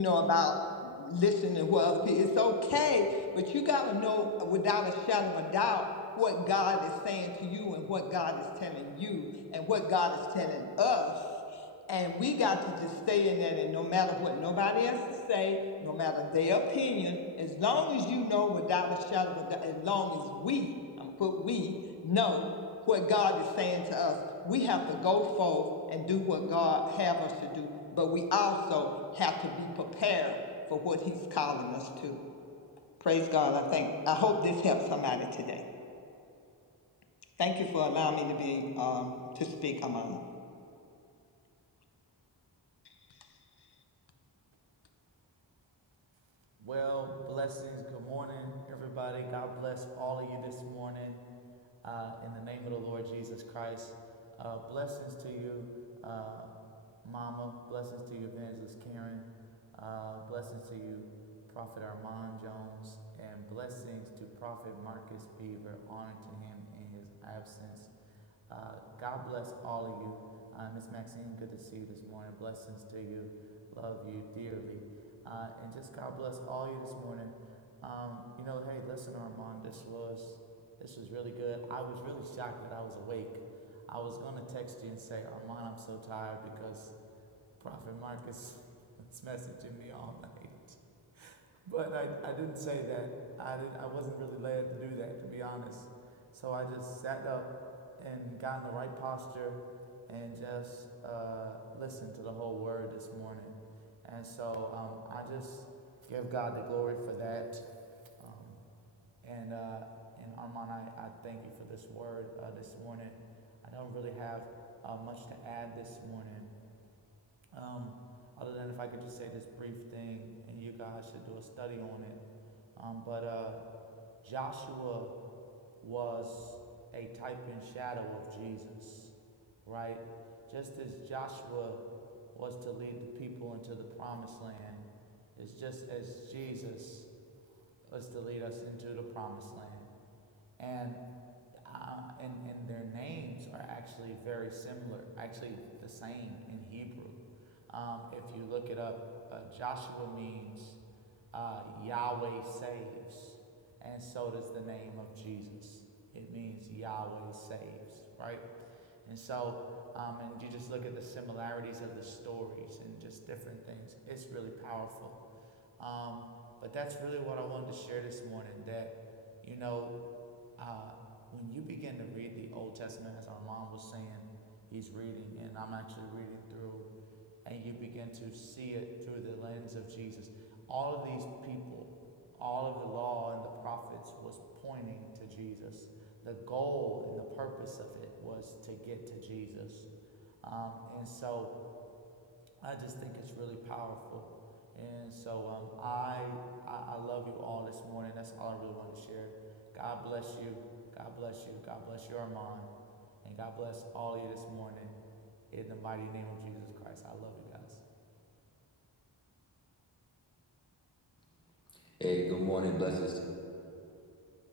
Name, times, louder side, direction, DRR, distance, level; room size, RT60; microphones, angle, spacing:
voice 1, 0.0-5.8 6.2-11.2 11.5-11.6 11.9-20.7 21.0-21.7 22.0-22.5 22.9-24.2 24.4-30.4 30.7-32.2 33.0-35.6 37.4-40.2, left 4 dB, 60° left, 7 dB, 0.5 m, -30 dB
voice 2, 46.6-51.2 51.8-53.9 54.4-55.7 56.0-56.5 57.0-59.3 59.7-61.1 61.5-67.9 68.5-70.2 70.5-73.3 73.7-74.8 75.2-77.3 77.8-80.4 80.8-83.3 83.7-86.9 87.6-88.6 89.1-90.5 91.2-95.9 96.3-97.5 98.0-99.6 100.1-103.5 104.0-105.6 106.1-107.6 108.2-108.6 109.2-109.9 110.2-113.2 113.6-114.5 114.8-116.5 117.5-117.9 118.4-122.2 122.8-123.6 124.2-125.1 125.8-126.6 126.9-129.1 129.7-130.0 130.5-131.8 132.4-134.8 135.4-137.0 137.8-139.9 140.6-141.0 141.6-147.1 147.5-149.0 149.3-150.8 151.3-153.4 153.8-155.8 156.1-158.4 158.7-159.6 159.9-165.1 165.8-166.2 166.6-168.9 169.4-169.9 170.6-171.0 171.3-174.2 174.7-176.9 177.5-181.9 182.4-189.8 190.4-191.5 192.6-194.2 194.8-199.3 199.7-200.6 200.9-202.7 203.2-204.9 205.5-207.8, right 4 dB, 80° right, 6 dB, 0.6 m, -42 dB
voice 3, 212.0-213.2, equal, 10° left, -1 dB, 1.1 m, -32 dB
9.4 x 3.9 x 5.2 m, 2.7 s
wide cardioid pair, 45°, 46 cm